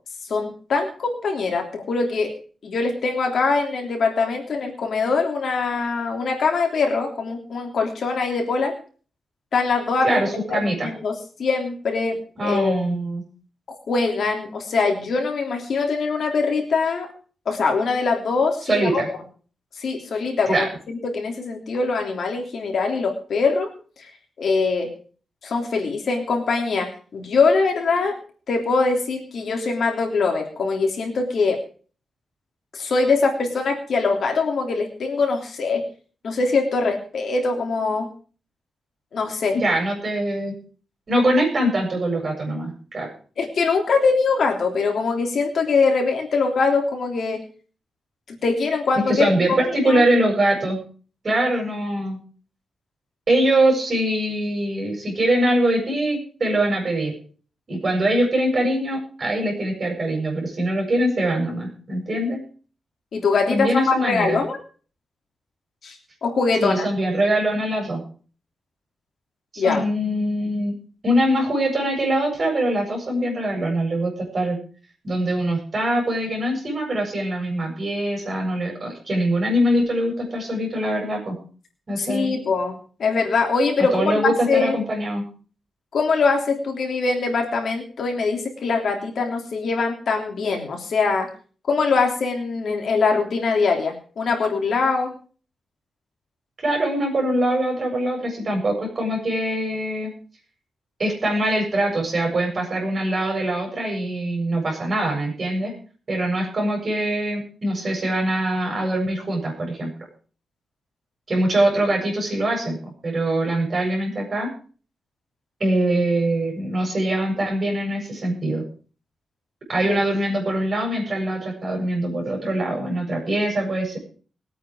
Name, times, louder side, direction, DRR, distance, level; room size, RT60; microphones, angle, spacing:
voice 1, 0.3-2.3 2.6-8.7 9.5-10.2 10.5-12.8 13.9-17.1 17.4-19.0 19.8-23.7 24.0-24.1 24.4-24.9 25.4-28.2 28.5-31.6 32.7-35.8 36.2-38.1 39.1-39.6 43.4-47.4 48.3-49.3 49.7-50.0 63.1-64.6 65.8-65.9 66.2-66.9 69.6-69.8 82.0-82.7 83.0-84.8 85.9-91.3 91.7-95.1 119.8-120.0, left 4 dB, 55° left, 2 dB, 3.2 m, -22 dB
voice 2, 10.0-10.9 12.4-13.2 18.6-19.1 20.5-20.7 39.6-40.5 41.1-43.1 49.1-50.8 51.2-52.2 53.3-57.1 57.7-62.4 63.5-64.4 66.6-68.0 69.5-70.7 71.0-74.6 75.0-81.4 81.9-82.3 83.8-85.2 96.6-100.1 101.0-105.7 106.1-109.9 111.3-112.8 113.0-114.5 115.6-118.6 119.7-124.0, right 1 dB, 30° right, 0 dB, 7.6 m, -23 dB
21.0 x 9.2 x 5.0 m, 0.40 s
wide cardioid pair, 175°, 0 cm